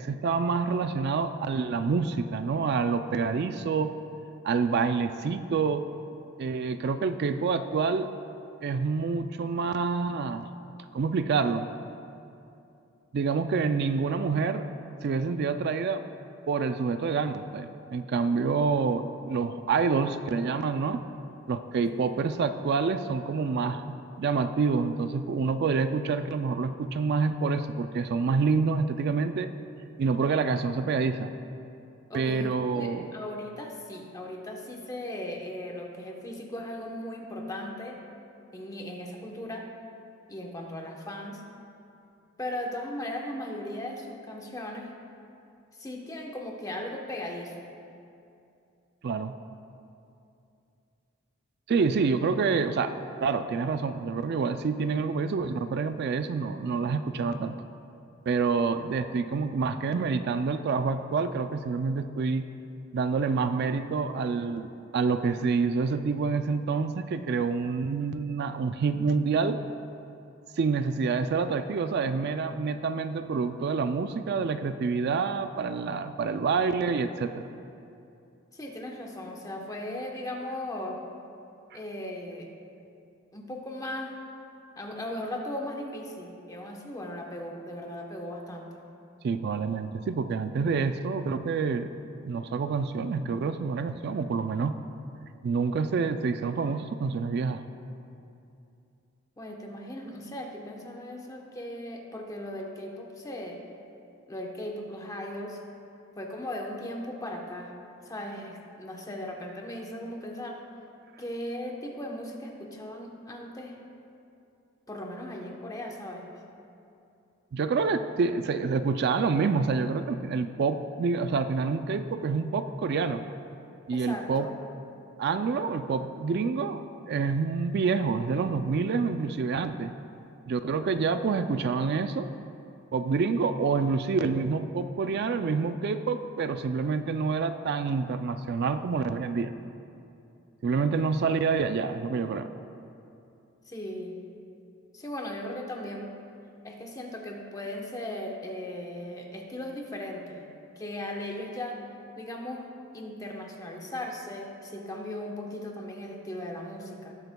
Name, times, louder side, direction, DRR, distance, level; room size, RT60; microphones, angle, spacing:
voice 1, 0.0-3.9 4.4-5.9 6.4-8.1 8.6-10.4 10.9-11.7 13.1-14.7 15.0-16.0 16.5-21.0 21.5-29.5 30.0-31.3 32.1-33.1 49.0-49.4 51.7-52.9 53.2-57.5 58.3-62.5 62.9-69.6 70.6-77.4 89.2-91.9 92.2-94.8 95.4-97.6 117.5-123.2 123.9-124.5 125.2-129.9 130.5-132.3 132.9-139.5 140.6-142.5, right 5 dB, 55° right, 10 dB, 0.3 m, -27 dB
voice 2, 32.1-38.0 38.5-39.7 40.3-41.4 42.4-44.9 45.8-47.7 78.5-81.0 81.7-82.5 83.3-84.2 84.8-88.8 99.4-103.6 104.3-105.6 106.2-107.7 108.1-110.6 111.2-113.8 114.9-116.3 123.9-124.5 143.7-144.2 144.9-146.1 146.6-150.4 150.8-151.8 152.2-157.1, left 1 dB, 15° left, 1 dB, 0.9 m, -37 dB
19.0 x 7.9 x 2.2 m, 2.6 s
head